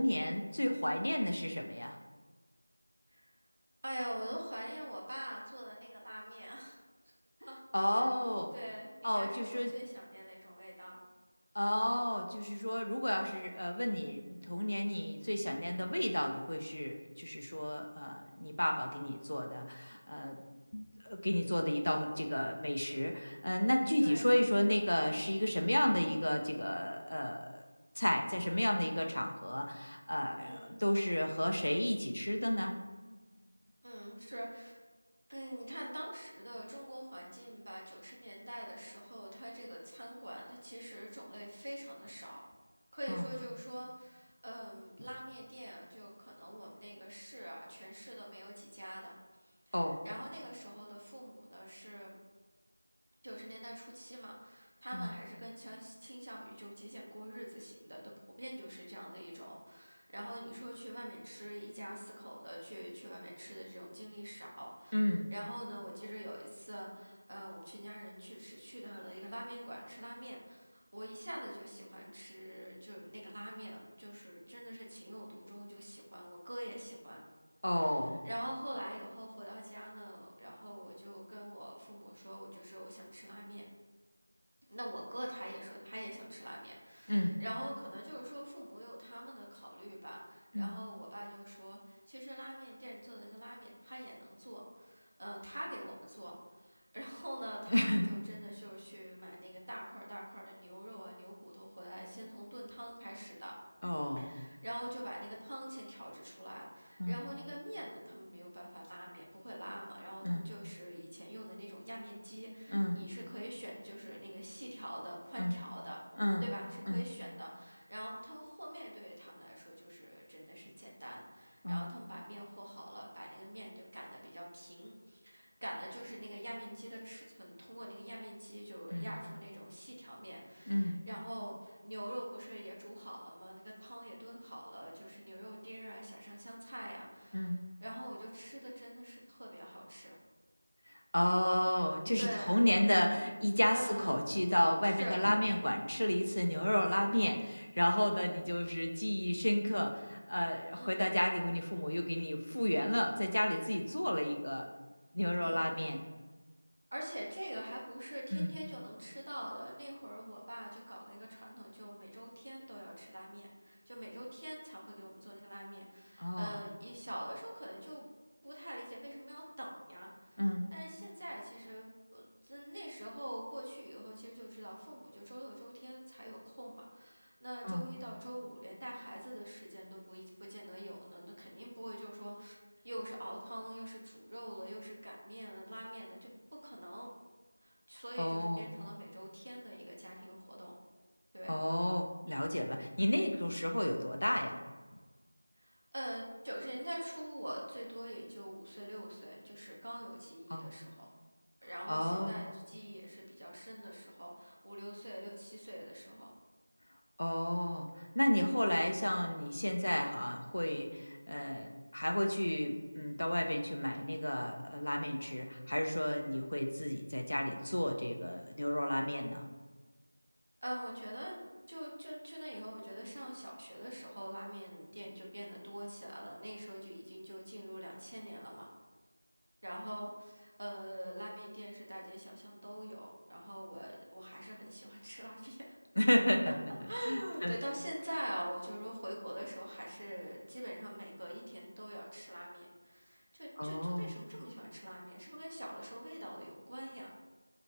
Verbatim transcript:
年最怀念的是什么呀？哎呀，我都怀念我爸做的那个拉面。哦，对，应该哦，就是说，是我最想念的一种味道。哦，就是说，如果要是呃问你童年你最想念的味道，你会是就是说呃你爸爸给你做的，呃呃给你做的一道这个美食，呃那具体说一对，说那个是一个什么样的一个这个呃菜，在什么样的一个场合，呃嗯都是和谁一起吃的呢？嗯，是。哎，你看当时的中国环境吧，九十年代的时候，它这个餐馆它其实种类非常的少，可以说就嗯是说，嗯，拉面店就可能我们那个市啊，全市都没有几家的。然后哦，那个时候的父母呢是九十年代初期嘛，他们还是嗯更倾倾向于就节俭过日子型的，都普遍就是这样的一种。然后你说去外面吃，一家四口的去去外面吃的这种经历少。然嗯后呢，我记得有一次，呃，我们全家人去吃去到了一个拉面馆吃拉面，我一下子就喜欢吃，就那个拉面，就是真的是情有独钟，就喜欢，我哥也喜欢。哦，然后后来以后回到家呢，然后我就跟我父母说，我就说我想吃拉面。那我哥他也说他也想吃拉面，然嗯后可能就是说父母有他们的考虑吧，然后我嗯爸就说，其实拉面店做的这个拉面他也能做，呃，他给我们做。然后呢，他们就真的就去买那个大块大块的牛肉啊、牛骨头回来，先从炖汤开始的，哦，然后就把那个汤先调制出来，然后那嗯个面呢，他们没有办法拉面，不会拉嘛，然后他们就嗯是以前用的那种压面机，你是嗯可以选就是那个细条的、宽条嗯的，对吧？是可以嗯选的。然后他们和面对于他们来说就是真的是简单，然后他们把面和好了，把那个面就擀的比较平，擀的就是那个压面机的尺寸，通过那个压面机就压出那种细条面。然嗯后牛肉不是也煮好了吗？那个汤也炖好了，就是牛肉丁儿啊，撒上香菜呀、嗯，然后我就吃的真的是特别好吃。哦，这是童对，年的一家四口去到外面的拉是，面馆吃了一次牛肉拉面，然后呢，你就是记忆深刻。呃，回到家以后，你父母又给你复原了，在家里自己做了一个牛肉拉嗯。面。而且这个还不是天天就能吃到的，那会儿我爸就搞了一个传统，就每周天都要吃拉面，就每周天才会给我们做这个拉面。呃，哦，一小的时候可能就不太理解为什么要等呀，但是嗯现在其实，呃，那时候过去以后，其实就知道父母就周六周天才有空嘛，那周一到周五连带孩子的时间都不一不见得有呢，那肯定不会就是说又是熬汤又是煮肉了又是擀面了拉面的，这不可能。所以就是变成了哦，每周天的一个家庭活动。对。哦，了解了。你那个时候有多大呀？呃，九十年代初我最多也就五岁六岁，就是刚有记忆的时哦候。然后现在哦记忆也是比较深的时候，五六岁、六七岁的时候。哦，那你后来像你现在哈、会呃还会去嗯到外边去买那个呃拉面吃，还是说你会自己在家里做这个牛肉拉面呢？呃，我觉得就就就那以后，我觉得上小学的时候，拉面店就变得多起来了。那时候就已经就进入两千年了嘛。然后，呃，拉面店是大街小巷都有。然后我我还是很喜欢吃拉面。对，到现在啊，我就是说回国的时候，还是基本上每隔一天都要吃拉面。就就就为什么这么哦，喜欢吃拉面？是不是跟小的时候味道的有关呀？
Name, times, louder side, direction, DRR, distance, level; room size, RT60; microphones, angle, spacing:
voice 1, 0.0-2.0 7.7-8.5 9.0-9.7 11.5-20.4 20.7-27.6 28.0-32.8 43.1-43.3 49.7-50.0 54.9-55.1 64.9-65.3 77.6-78.2 87.1-87.4 90.5-90.7 97.7-98.1 103.8-104.3 107.0-107.3 110.2-110.5 112.7-113.0 115.4-115.5 116.2-116.5 116.9-117.0 121.6-121.9 128.9-129.1 130.7-131.0 137.3-137.6 140.9-154.7 155.1-156.0 158.3-158.5 166.2-166.5 170.4-170.7 177.6-177.9 188.2-188.7 191.5-194.6 200.5-200.7 201.9-202.4 207.2-207.9 208.1-219.5 236.0-236.5 237.1-237.5 243.6-244.1, left 1 dB, 75° left, 3 dB, 0.4 m, -32 dB
voice 2, 3.8-6.8 7.4-7.6 7.9-8.3 8.5-11.0 24.0-24.3 30.4-30.8 33.8-34.8 35.3-42.4 42.9-49.1 49.4-52.2 53.2-64.9 65.3-77.2 77.8-78.0 78.2-83.6 84.7-103.5 104.2-116.0 116.4-140.2 141.7-141.9 142.2-142.7 143.7-144.4 144.8-145.3 150.7-151.1 155.4-155.7 156.9-168.1 168.4-170.4 170.7-182.6 182.8-186.3 186.6-187.1 187.6-190.8 191.3-191.6 195.6-201.1 201.6-206.3 220.6-228.7 229.6-235.8 236.5-236.6 236.9-247.1, equal, 50° right, -3 dB, 0.8 m, -45 dB
3.0 x 2.5 x 3.9 m, 1.3 s
figure-of-eight pair, 175°, 0 cm